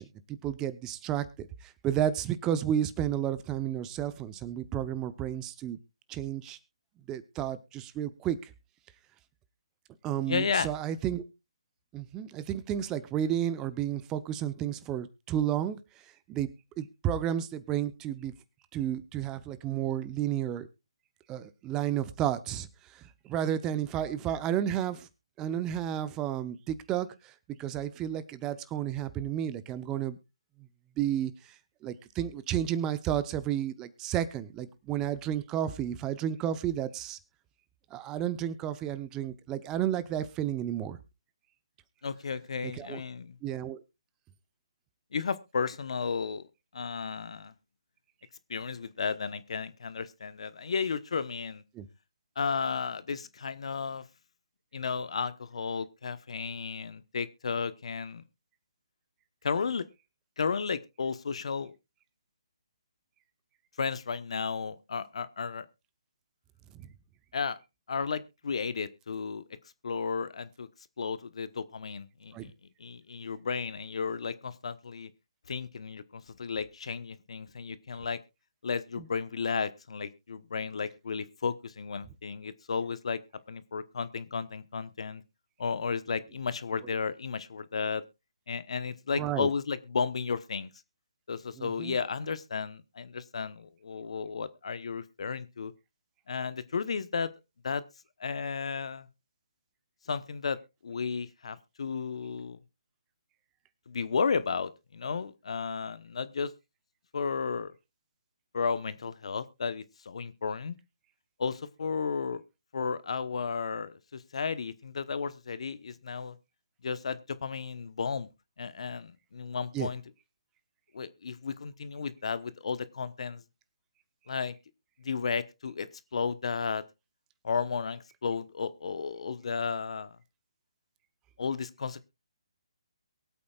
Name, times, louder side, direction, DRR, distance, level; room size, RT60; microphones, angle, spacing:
voice 1, 0.0-5.8 6.1-6.6 7.1-8.5 10.0-11.2 11.9-15.8 16.3-16.5 16.8-18.3 18.7-20.7 21.3-25.1 25.4-27.3 27.6-30.2 31.0-31.5 31.8-37.2 37.9-41.0 42.6-43.0 43.4-43.8 51.7-51.9 66.7-66.9 72.3-72.5 79.0-79.1 89.1-89.5 91.6-92.0 119.7-119.9, right 10 dB, 15° right, 14 dB, 0.7 m, -32 dB
voice 2, 10.3-10.7 42.0-43.4 45.1-46.5 46.7-47.5 48.5-51.6 52.4-54.0 54.7-58.2 59.4-59.8 60.4-61.7 63.8-65.7 67.3-67.6 67.9-69.6 69.8-70.7 71.0-72.5 72.8-75.1 75.5-78.2 78.6-83.2 83.5-85.2 85.6-88.0 88.5-90.7 91.3-95.7 96.3-97.3 97.6-97.8 98.2-99.1 100.1-102.6 103.9-106.5 107.1-107.7 108.5-110.8 111.4-112.4 112.7-116.4 116.8-118.3 118.6-120.0 120.9-123.4 124.3-124.5 125.0-126.8 127.4-130.1 131.4-132.1, left 5 dB, 65° left, 15 dB, 1.0 m, -33 dB
23.0 x 8.5 x 2.4 m, 0.25 s
figure-of-eight pair, 150°, 3 cm